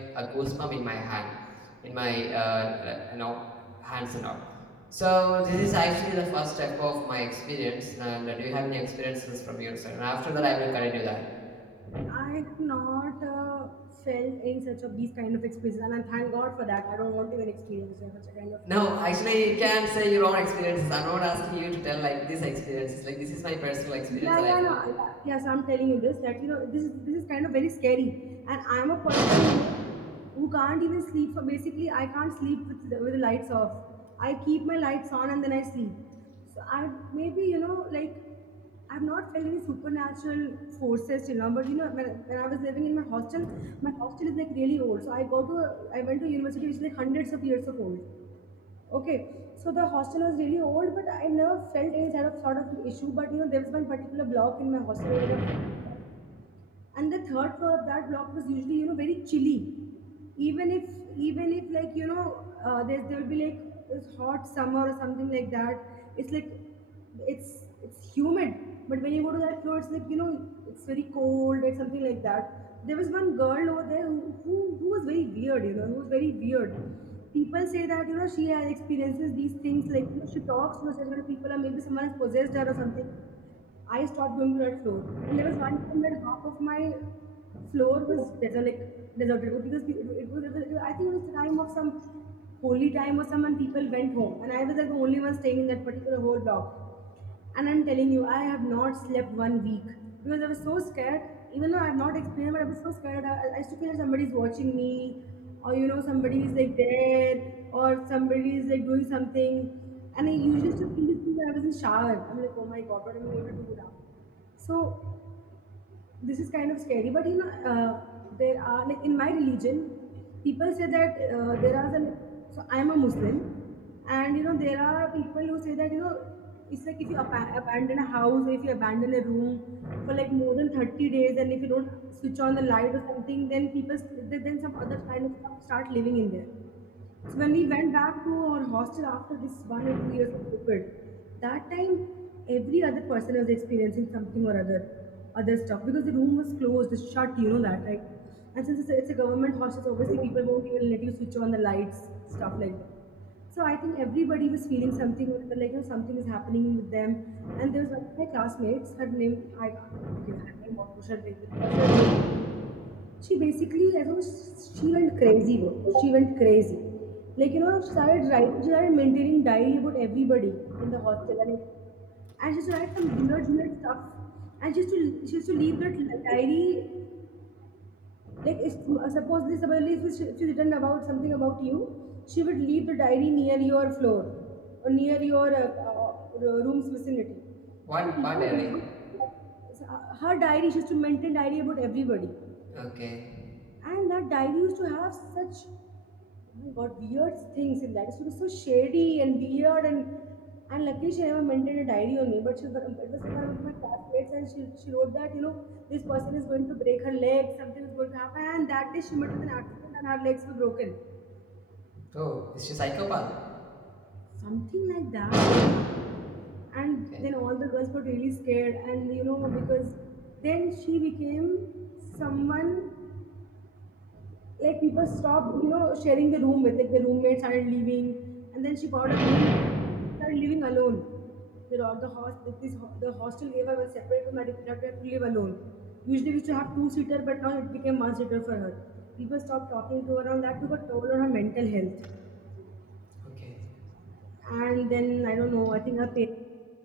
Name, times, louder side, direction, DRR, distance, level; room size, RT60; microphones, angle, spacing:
voice 1, 0.1-1.3 1.8-3.4 3.8-4.4 4.9-11.2 11.9-12.1 18.6-24.7 29.0-29.6 43.4-43.6 54.9-55.8 76.7-76.9 79.7-80.4 82.5-82.9 84.9-85.9 87.5-87.6 90.9-91.0 102.2-102.3 106.2-106.6 110.1-110.9 113.2-113.6 121.5-121.8 123.1-123.4 124.5-124.7 127.0-127.5 129.8-130.2 132.5-132.7 134.7-135.0 137.2-137.8 139.8-140.2 147.4-147.7 149.9-150.4 152.3-152.6 154.8-155.0 157.4-157.7 159.9-160.4 161.5-162.3 164.7-164.9 167.9-168.1 170.7-171.0 173.0-173.4 175.5-175.8 178.3-178.5 181.2-181.3 187.9-188.7 192.7-193.5 203.2-203.6 206.0-206.3 209.1-209.5 212.1-213.3 215.2-215.8 217.1-217.2 219.4-219.7 222.1-222.5 225.0-225.2 229.0-230.2 236.6-236.7 240.5-240.7 243.4-243.6 245.4-245.5, right 1 dB, 10° right, -2 dB, 2.1 m, -29 dB
voice 2, 12.1-13.7 14.1-18.6 19.4-19.6 24.1-28.1 28.5-29.7 30.4-33.8 34.2-36.0 36.6-38.1 38.9-40.6 40.8-43.5 43.8-48.0 48.9-49.2 49.6-55.4 55.9-56.0 56.9-59.6 60.4-63.5 63.9-65.8 66.2-66.4 67.1-67.4 68.2-68.6 68.9-72.5 72.8-76.7 77.3-83.1 83.9-87.1 87.7-88.8 89.2-91.9 92.6-96.7 97.5-99.8 100.2-105.1 105.6-107.4 107.7-109.7 110.1-113.9 114.7-115.1 116.2-119.9 120.4-122.1 122.6-123.5 124.0-126.3 126.7-129.6 130.1-131.9 132.2-136.4 137.3-140.8 141.4-142.0 142.5-144.9 145.3-148.0 148.5-151.9 152.4-152.8 153.6-157.2 157.6-159.9 160.3-162.1 163.3-164.3 164.6-166.9 167.4-171.6 172.4-174.0 174.6-176.8 178.4-181.9 182.3-184.3 184.8-187.4 188.0-188.8 189.2-189.3 189.9-192.3 193.8-195.5 196.5-200.1 200.7-205.6 205.9-210.9 214.4-215.7 216.7-219.9 220.4-221.7 222.2-222.9 224.6-228.2 228.5-229.6 230.2-231.0 231.7-235.5 236.1-238.8 239.2-241.9 244.4-246.3, right 5 dB, 45° right, 11 dB, 0.4 m, -27 dB
23.0 x 7.8 x 5.3 m, 2.3 s
head